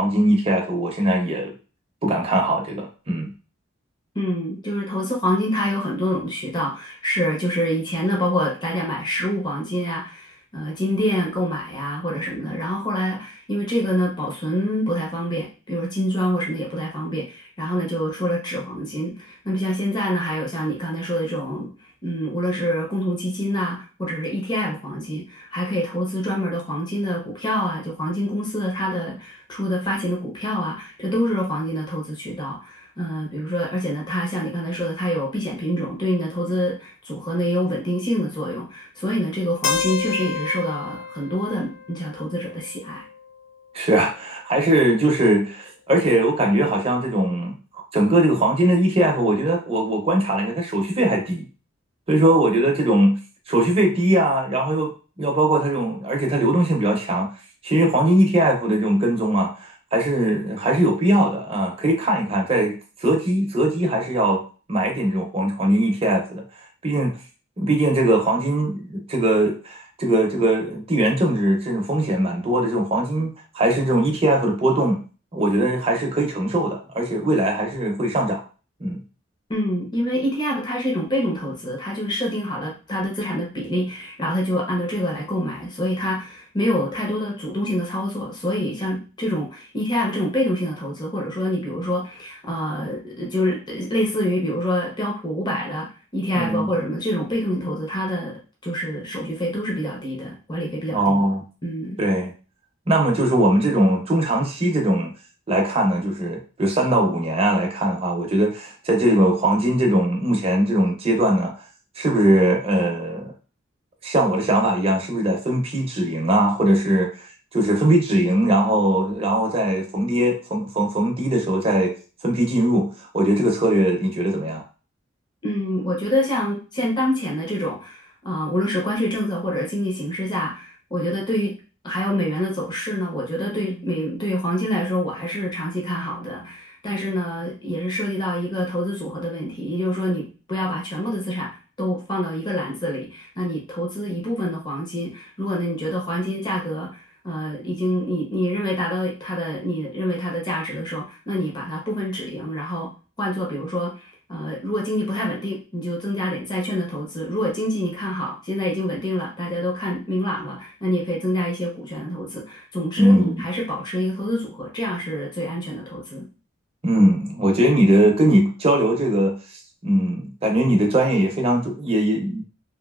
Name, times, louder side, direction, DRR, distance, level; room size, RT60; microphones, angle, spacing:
voice 1, 0.0-1.5 2.0-3.3 43.7-47.6 47.9-51.5 52.1-53.2 53.5-54.9 55.2-57.3 57.6-64.4 64.7-66.4 66.8-67.1 67.6-75.0 75.3-78.4 78.8-79.0 96.3-96.7 100.9-101.4 102.0-102.3 102.9-105.1 105.5-111.5 112.0-113.3 114.0-117.1 117.5-121.9 122.2-124.6 163.0-163.4 166.8-172.4, right 1 dB, 30° right, 1 dB, 0.6 m, -20 dB
voice 2, 4.1-43.0 79.5-98.3 98.6-101.2 101.6-102.0 125.4-131.6 131.8-152.9 153.2-166.3, equal, 20° left, -1 dB, 0.7 m, -26 dB
Keyboard (musical), 39.6-43.5, left 6 dB, 80° left, 0.4 m, -30 dB
3.0 x 2.6 x 2.4 m, 0.35 s
head